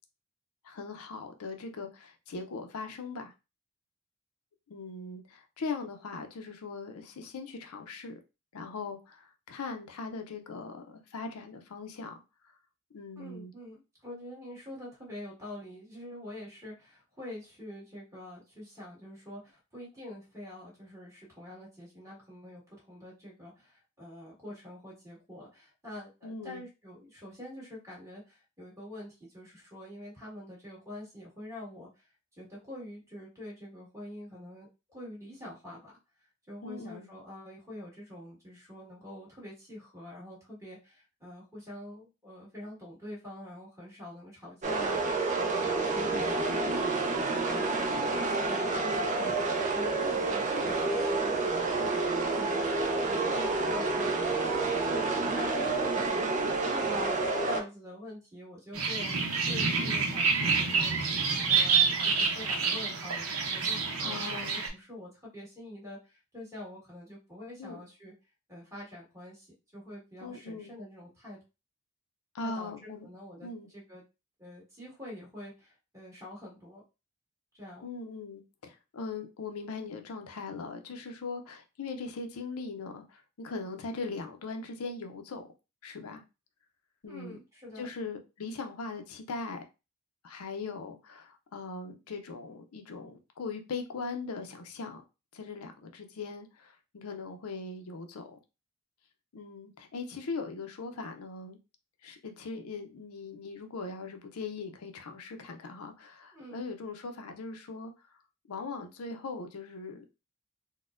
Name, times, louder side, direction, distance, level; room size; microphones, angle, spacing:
voice 1, 0.6-3.3 4.7-8.2 8.5-12.2 12.9-13.5 26.2-26.6 36.6-37.1 53.4-53.6 64.0-64.6 67.6-67.8 70.2-70.7 72.3-73.1 73.4-73.7 77.8-85.5 85.8-86.2 87.0-87.4 87.8-89.6 90.2-95.0 95.3-98.4 99.3-101.6 102.0-107.9 108.5-110.1, left 4 dB, 85° left, 0.5 m, -40 dB
voice 2, 13.2-32.1 32.4-35.9 36.5-59.2 59.5-61.0 61.5-68.1 68.5-69.5 69.7-71.4 72.4-74.0 74.4-76.8 77.5-77.9 87.1-87.9 106.3-106.6, left 1 dB, 15° right, 1.6 m, -46 dB
sound 1, 44.6-57.6, right 3 dB, 35° right, 0.5 m, -29 dB
sound 2, 58.7-64.7, right 5 dB, 75° right, 0.7 m, -28 dB
4.0 x 2.1 x 2.4 m
head